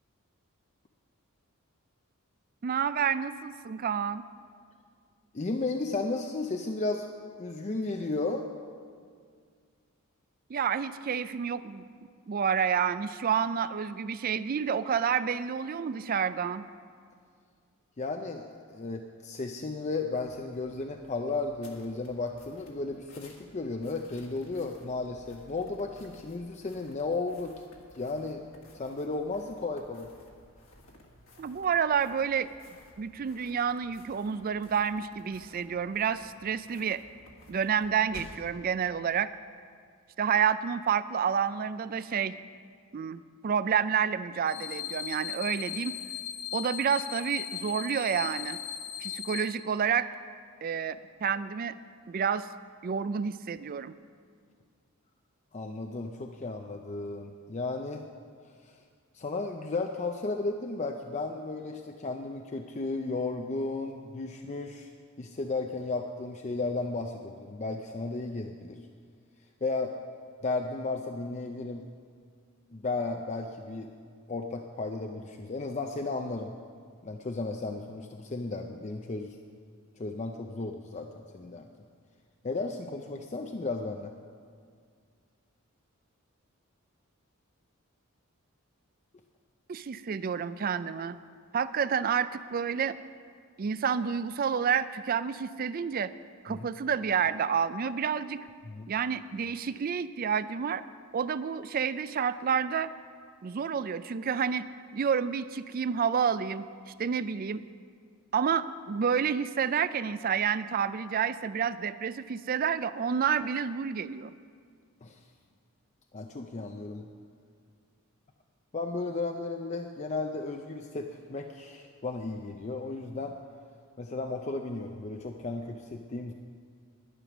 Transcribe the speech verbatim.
Ne haber? Nasılsın Kaan? İyiyim Bengi, sen nasılsın? Sesin biraz üzgün geliyor. Ya hiç keyfim yok bu ara yani. Şu an özgü bir şey değil de o kadar belli oluyor mu dışarıdan? Yani evet, sesin ve ben senin gözlerine parlardı, gözlerine baktığımda böyle bir sönüklük görüyorum. Evet, belli oluyor maalesef. Ne oldu bakayım? Kim üzdü seni? Ne oldu? Yani sen böyle olmazdın kolay kolay. Ya bu aralar böyle bütün dünyanın yükü omuzlarımdaymış gibi hissediyorum. Biraz stresli bir dönemden geçiyorum genel olarak. İşte hayatımın farklı alanlarında da şey hmm, problemlerle mücadele ediyorum. Yani öyle diyeyim. O da biraz tabii zorluyor yani. Psikolojik olarak e, kendimi biraz yorgun hissediyorum. Anladım, çok iyi anladım. Yani sana güzel tavsiyeler verebilirim belki. Ben böyle işte kendimi kötü, yorgun, düşmüş hissederken yaptığım şeylerden bahsedebilirim. Belki sana da iyi gelebilir. Veya derdin varsa dinleyebilirim. Be- belki bir ortak paydada buluşuruz. En azından seni anlarım. Ben çözemesem de sonuçta bu senin derdin. Benim çöz çözmem çok zor olur zaten senin derdin. Ne dersin? Konuşmak ister misin biraz benimle? İş hissediyorum kendimi. Hakikaten artık böyle insan duygusal olarak tükenmiş hissedince Hı kafası da bir yerde almıyor. Birazcık hı. yani değişikliğe ihtiyacım var. O da bu şeyde şartlarda zor oluyor. Çünkü hani diyorum bir çıkayım hava alayım işte ne bileyim. Ama böyle hissederken insan yani tabiri caizse biraz depresif hissederken onlar bile zul geliyor. Ben çok iyi anlıyorum. Ben böyle dönemlerimde genelde özgür hissetmek bana iyi geliyor. O yüzden mesela motora biniyorum. Böyle çok kendimi kötü hissettiğim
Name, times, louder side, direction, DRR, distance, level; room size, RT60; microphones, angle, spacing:
voice 1, 2.6-4.2 10.5-11.8 12.3-16.7 31.4-32.5 33.0-37.0 37.5-39.3 40.2-42.4 42.9-45.9 46.5-48.6 49.0-50.1 50.6-51.7 52.1-52.5 52.8-53.9 89.7-91.2 91.5-93.0 93.6-96.1 96.4-98.5 98.9-100.8 101.1-102.9 103.4-104.6 104.9-107.6 108.3-114.3, right 7 dB, 40° right, 14 dB, 0.3 m, -29 dB
voice 2, 5.3-7.0 7.4-8.5 18.0-27.5 27.9-28.5 28.7-30.1 55.5-58.0 58.6-58.7 59.1-64.9 65.2-68.8 69.6-69.9 70.4-71.8 72.7-73.9 74.3-76.5 77.0-79.4 80.0-81.1 81.3-81.7 82.4-84.1 96.5-96.6 98.6-98.9 115.0-115.2 116.1-117.1 118.7-123.4 124.0-126.3, left 3 dB, 30° left, 4 dB, 0.4 m, -34 dB
sound 1, 20.1-38.5, left 2 dB, 65° left, 1.6 m, -55 dB
sound 2, 44.5-49.4, left 10 dB, 90° left, 1.4 m, -38 dB
10.5 x 10.0 x 6.0 m, 2.1 s
head